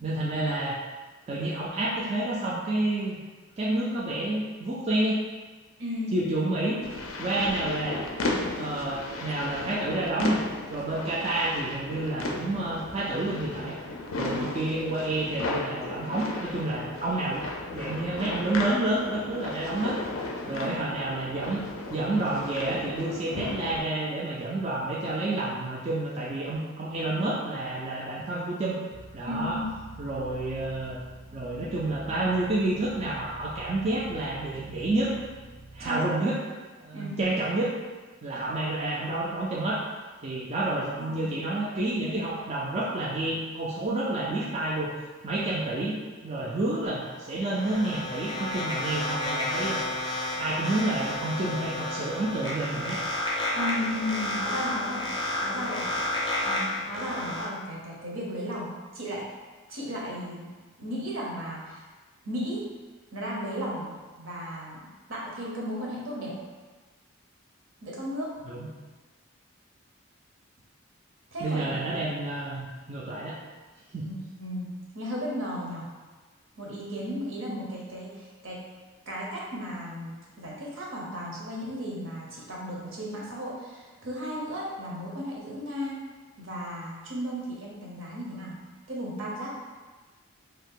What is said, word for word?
Nên thành ra là tự nhiên ổng áp cái thế đó xong cái các nước có vẻ vuốt ve ừ. chiều chuộng Mỹ, qua nào là uh, nào là thái tử ra đóng, rồi bên Qatar thì hình như là cũng uh, thái tử luôn thì phải, rồi bên kia qua e thì là tổng thống, nói chung là ông nào dạng như mấy ông lớn lớn lớn rất rất là ra đóng hết, rồi cái hồi nào là dẫn dẫn đoàn về thì đưa xe Tesla ra để mà dẫn đoàn để cho lấy lòng chung, tại vì ông ông Elon Musk là là bạn thân của chung đó, ừ. rồi rồi nói chung là bao nhiêu cái nghi thức nào họ cảm giác là được kỹ nhất, hào hùng nhất, ừ. trang trọng nhất là họ mang ra họ đón trong hết. Thì đó, rồi như chị nói, ký những cái hợp đồng rất là ghiêng, con số rất là biết tay luôn, mấy trăm tỷ, rồi hứa là sẽ lên đến ngàn tỷ, nói chung là nghe không là thấy ai cũng muốn là ông Chung hay thật sự ấn tượng lên nữa. Cái việc lấy lòng, chị lại chị lại nghĩ rằng là Mỹ nó đang lấy lòng và tạo thêm các mối quan hệ tốt đẹp giữa các nước. Đúng. Thế bây giờ là nó đang uh, ngược lại đó. Nghe hơi bất ngờ mà. Một ý kiến, ý là một cái cái cái cái cách mà giải thích khác hoàn toàn so với những gì mà chị đọc được ở trên mạng xã hội. Thứ hai nữa là mối quan hệ giữa Nga và Trung Đông thì em đánh giá như thế nào? Cái vùng tam giác.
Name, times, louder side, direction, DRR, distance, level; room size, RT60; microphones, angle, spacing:
voice 1, 0.0-0.8 1.3-3.2 3.6-5.2 6.1-6.8 7.2-8.0 8.5-10.4 10.7-13.7 14.1-20.0 20.5-21.6 21.9-28.8 29.1-29.6 30.0-31.0 31.3-35.1 35.7-36.4 36.8-37.7 38.2-39.8 40.2-44.9 45.2-49.8 50.3-53.0 68.5-68.7 71.4-73.3 73.9-74.1, right 2 dB, 30° right, -6 dB, 0.3 m, -29 dB
voice 2, 5.8-6.2 14.2-14.5 20.4-20.7 29.3-29.7 35.8-36.0 36.9-37.3 40.6-41.2 45.3-45.5 53.5-56.2 56.4-59.2 59.7-60.5 60.8-61.8 62.2-62.6 63.1-64.8 65.1-66.3 67.8-68.3 71.3-71.9 73.9-74.7 74.9-75.9 76.6-78.6 79.1-86.0 86.4-88.5 88.9-89.5, equal, 70° right, -4 dB, 0.8 m, -35 dB
sound 1, 6.8-23.8, left 2 dB, 75° left, 0.4 m, -35 dB
sound 2, 28.9-35.9, right 2 dB, 85° right, 1.4 m, -46 dB
sound 3, 47.0-57.4, left 1 dB, 20° left, 0.6 m, -31 dB
2.7 x 2.4 x 3.6 m, 1.3 s
head